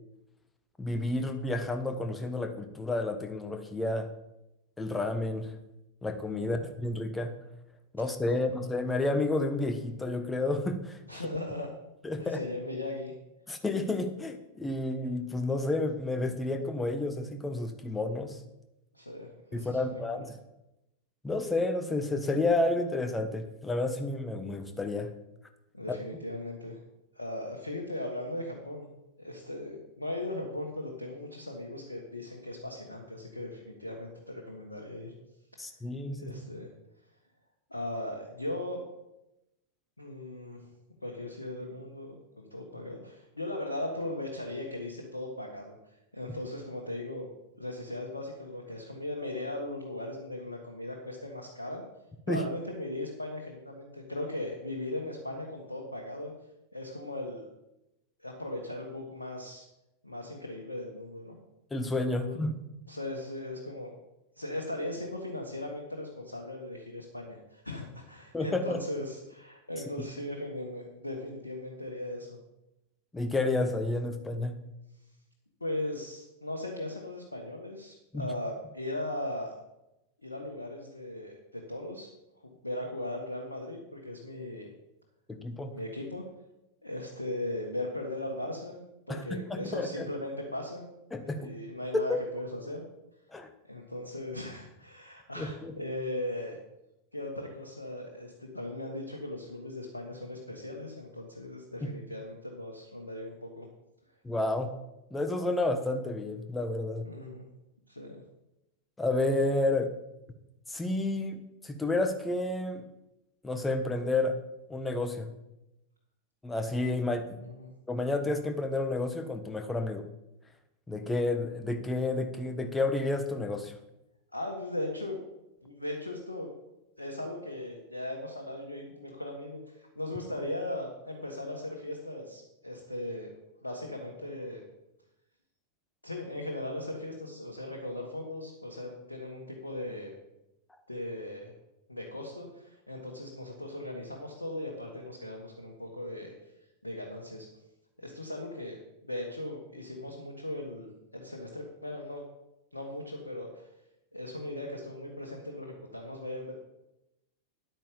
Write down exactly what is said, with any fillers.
vivir viajando, conociendo la cultura de la tecnología, el ramen, la comida es bien rica. No sé, no sé, me haría amigo de un viejito, yo creo. Sería Miyagi. Sí, y pues no sé, me, me vestiría como ellos, así con sus kimonos, Sí, si con sus fueran fans. kimonos. No sé, no sé, se- sería algo interesante. La verdad sí me, me gustaría. Definitivamente. Ah, fíjate, hablando de Japón, este, no he ido a Japón, pero tengo muchos amigos que dicen que es fascinante, así que definitivamente te recomendaría ir. Sí, sí, sí. Este, ah, yo, mm, cualquier ciudad del mundo con todo pagado. Yo la verdad aprovecharía que dice todo pagado. Entonces, como te digo, necesidades básicas, lo que es comida, me iría a los lugares donde la comida cueste más cara. Probablemente me iría a España genuinamente. Creo que vivir en España con todo pagado es como el aprovechar el book más, más increíble del mundo, ¿no? El sueño. O sea, es, es como, se- estaría siendo financieramente responsable al elegir España. Entonces, entonces Sí. sí, definitivamente, definitivamente haría eso. ¿Y qué harías ahí en España? Pues no sé qué hacen los españoles. Ah, ir a, ir a lugares de, de toros, ju- ver a jugar al Real Madrid, porque es mi, Equipo. mi equipo. Este, ver perder al Barça, porque eso simplemente pasa y no hay nada que puedes hacer. Entonces, eh, ¿qué otra cosa? Este, también me han dicho que los clubes de España son especiales, entonces definitivamente los rondaría un poco. Wow. No, eso suena bastante bien, la verdad. Ujú, sí. A ver, si, si tuvieras que, no sé, emprender un negocio, así, ma- Ujú. o mañana tienes que emprender un negocio con tu mejor amigo. ¿De qué, de qué, de qué, de qué abrirías tu negocio? Ah, pues de hecho, de hecho esto es algo que ya hemos hablado yo y mi mejor amigo. Nos gustaría empezar a hacer fiestas, este, básicamente, sí, en general hacer fiestas, o sea, recaudar fondos, o sea, tiene un tipo de de, de costo. Entonces nosotros organizamos todo y aparte nos quedamos con un poco de, de ganancias. Esto es algo que de hecho hicimos mucho el, el semestre, bueno, no, no mucho, pero es una idea que estuvo muy presente, lo ejecutamos varias veces.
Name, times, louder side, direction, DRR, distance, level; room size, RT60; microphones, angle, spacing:
voice 1, 0.8-4.1 4.8-5.5 6.0-7.3 7.9-11.2 12.0-12.4 13.5-18.4 19.5-20.4 21.2-25.1 25.9-26.0 35.6-36.3 52.3-52.4 61.7-62.6 68.3-68.8 70.0-70.1 73.1-74.5 78.1-78.3 85.3-85.7 89.1-90.1 91.1-91.5 91.9-92.2 93.3-93.5 95.4-95.7 101.8-101.9 104.2-104.7 105.1-107.1 109.0-109.9 110.7-112.9 113.4-114.4 114.7-115.3 116.4-117.4 117.9-120.1 120.9-123.7, left 2 dB, 10° left, 7 dB, 1.3 m, -30 dB
voice 2, 11.1-11.7 12.2-13.1 18.9-20.2 25.7-26.8 27.1-28.9 29.2-35.1 35.5-35.6 36.2-36.7 37.7-38.8 40.0-40.6 41.0-45.8 46.1-47.3 47.5-51.8 52.3-56.3 56.7-57.5 58.2-59.7 60.0-61.4 62.2-62.3 62.8-63.9 64.3-72.4 75.6-79.5 80.2-82.1 82.6-84.7 85.7-86.2 86.8-88.8 89.1-90.8 91.4-92.8 93.6-96.6 97.1-103.7 107.0-107.5 107.9-108.2 117.4-117.7 124.3-125.2 125.6-126.5 127.0-133.3 133.6-134.6 136.0-140.1 140.9-141.5 141.9-146.3 146.8-147.5 148.0-148.8 149.0-152.2 152.7-153.7 154.1-156.5, left 1 dB, 80° left, 1 dB, 1.6 m, -38 dB
10.5 x 9.0 x 5.2 m, 0.91 s
figure-of-eight pair, 90°, 0 cm